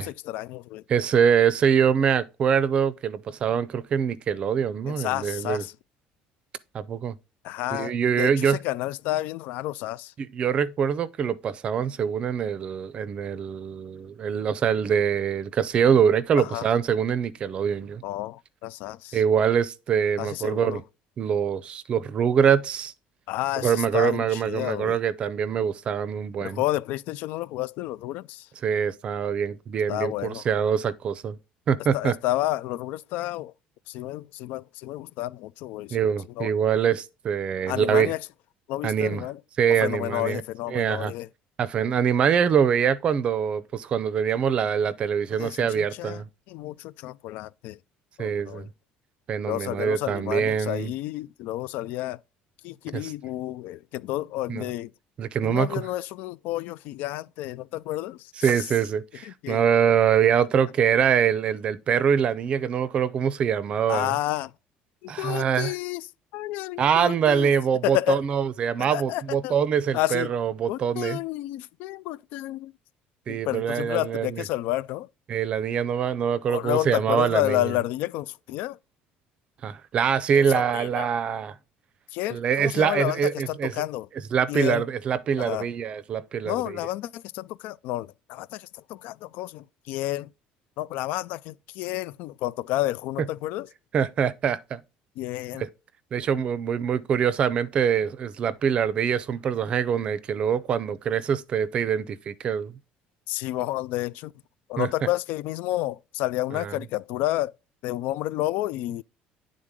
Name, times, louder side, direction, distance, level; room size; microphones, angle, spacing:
voice 1, 0.0-0.8 4.9-5.7 7.4-10.1 16.4-16.7 18.0-19.2 20.2-20.8 23.3-25.0 26.4-28.5 29.9-30.4 31.9-33.5 33.9-36.0 36.4-36.5 37.7-38.2 38.7-39.4 39.8-41.3 45.4-46.2 46.5-47.8 48.2-48.7 49.5-52.2 52.6-54.9 55.4-58.3 59.2-59.6 63.9-64.5 65.0-66.1 66.3-67.5 67.8-68.2 68.9-69.5 69.9-70.3 70.7-72.7 73.3-75.1 76.5-78.8 80.3-81.1 82.1-83.2 83.5-84.1 84.5-84.8 85.4-85.7 86.4-90.3 90.8-93.7 95.2-95.6 103.3-104.3 104.7-107.5 107.8-109.0, left 15 dB, 70° left, 0.3 m, -30 dB
voice 2, 0.9-5.6 6.7-7.1 7.7-8.6 10.2-18.0 19.1-20.8 21.2-22.9 23.6-26.6 28.6-31.4 31.7-32.1 35.9-38.1 38.8-39.2 39.6-40.4 40.7-41.1 41.6-46.3 48.2-48.7 49.3-50.9 52.9-53.1 54.5-54.6 55.2-55.8 58.4-64.2 65.1-65.7 66.8-71.2 73.3-74.4 75.3-77.7 79.6-81.5 82.3-83.7 84.3-86.8 93.9-94.8 95.6-95.7 96.1-102.7 104.8-104.9 106.5-106.8, right 7 dB, 35° right, 0.5 m, -24 dB
9.7 x 3.8 x 3.6 m
cardioid pair, 155°, 3 cm